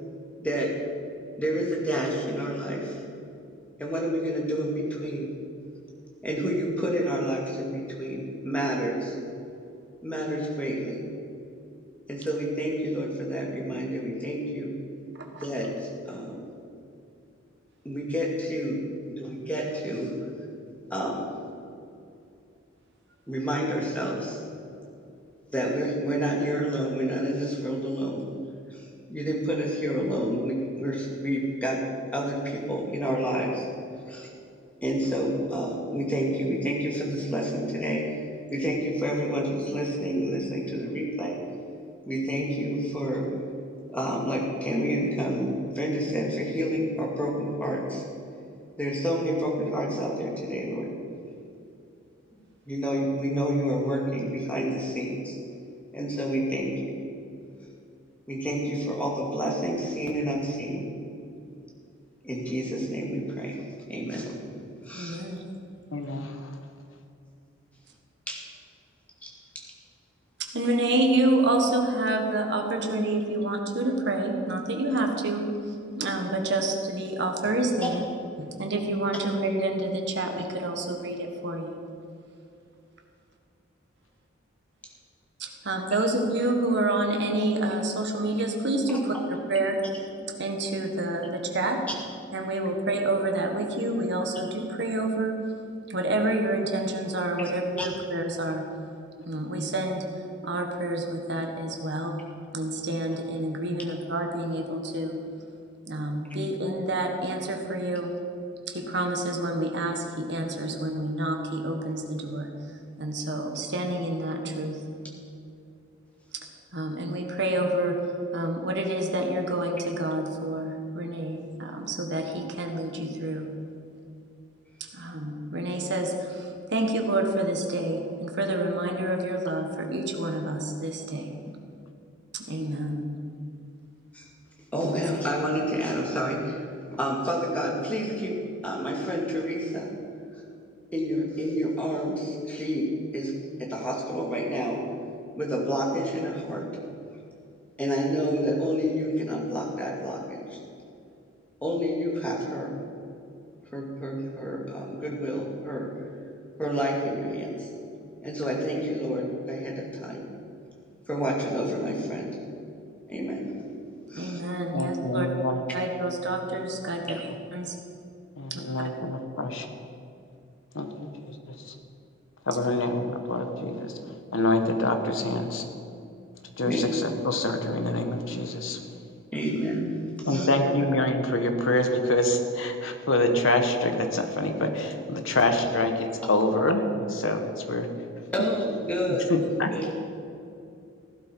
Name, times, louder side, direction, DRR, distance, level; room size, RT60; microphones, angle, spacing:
voice 1, 0.4-0.8 1.4-3.0 3.8-5.3 6.2-9.2 10.0-11.0 12.1-14.7 15.3-16.5 17.8-20.3 20.9-21.3 23.3-24.4 25.5-28.3 28.7-31.8 32.1-33.7 34.1-34.3 34.8-38.0 38.5-41.4 42.1-43.3 43.9-48.0 48.8-50.9 52.3-52.4 52.7-55.4 55.9-56.9 58.3-60.9 62.2-64.3 64.8-65.2 68.3-68.5 69.2-69.3 69.5-69.7 77.8-77.9 97.4-97.5 97.8-97.9 134.1-134.3 134.7-136.6 136.9-138.4 138.6-139.9 140.9-143.3 143.6-144.8 145.4-146.7 147.8-150.6 151.6-152.7 153.7-155.9 156.6-157.7 158.2-160.3 161.1-162.4 163.1-163.5 164.1-164.4 167.1-167.2 176.6-176.8 179.3-180.5 188.3-189.9, equal, 5° left, -3 dB, 2.4 m, -29 dB
voice 2, 64.9-65.4 70.5-75.4 76.0-78.0 78.4-81.8 85.4-89.8 90.3-91.8 92.3-95.4 95.9-98.7 99.2-100.0 100.4-102.2 102.5-105.2 105.9-108.1 108.7-112.5 113.0-114.8 116.7-118.0 118.3-123.5 124.9-131.3 132.3-133.1 134.8-135.0 164.1-165.3 165.7-167.2 167.5-167.7 168.5-168.6 180.3-180.7, right 1 dB, 60° right, 3 dB, 1.6 m, -28 dB
voice 3, 65.9-66.4 164.7-165.6 168.4-169.7 170.7-170.9 171.2-171.7 172.5-173.9 174.3-175.6 176.6-178.8 180.2-187.9 189.3-189.7, left 2 dB, 80° left, 7 dB, 1.2 m, -26 dB
16.0 x 11.5 x 4.6 m, 2.5 s
head